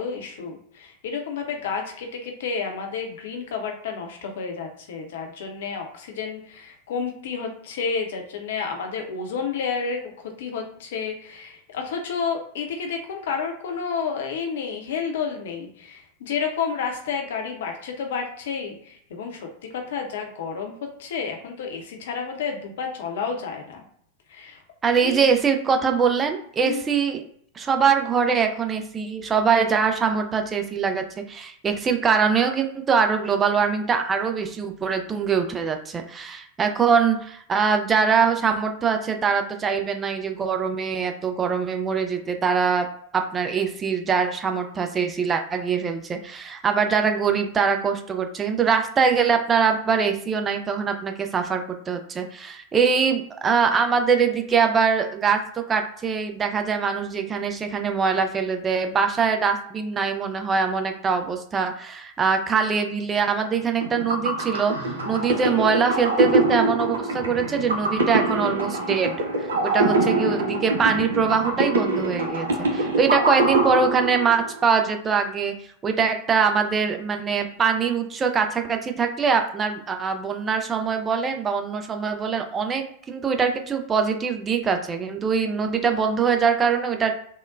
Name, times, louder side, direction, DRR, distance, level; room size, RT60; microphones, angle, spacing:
voice 1, 0.0-23.8 24.3-24.6 25.0-25.2 26.6-26.8 69.8-69.9, left 6 dB, 60° left, 3 dB, 0.6 m, -30 dB
voice 2, 24.8-27.2 27.6-42.9 43.1-69.2 69.6-75.6 75.8-87.1, right 6 dB, 20° right, 5 dB, 0.4 m, -23 dB
sound 1, 63.8-74.6, right 2 dB, 65° right, 0.6 m, -24 dB
3.6 x 2.1 x 2.4 m, 0.65 s
figure-of-eight pair, 90°, 0 cm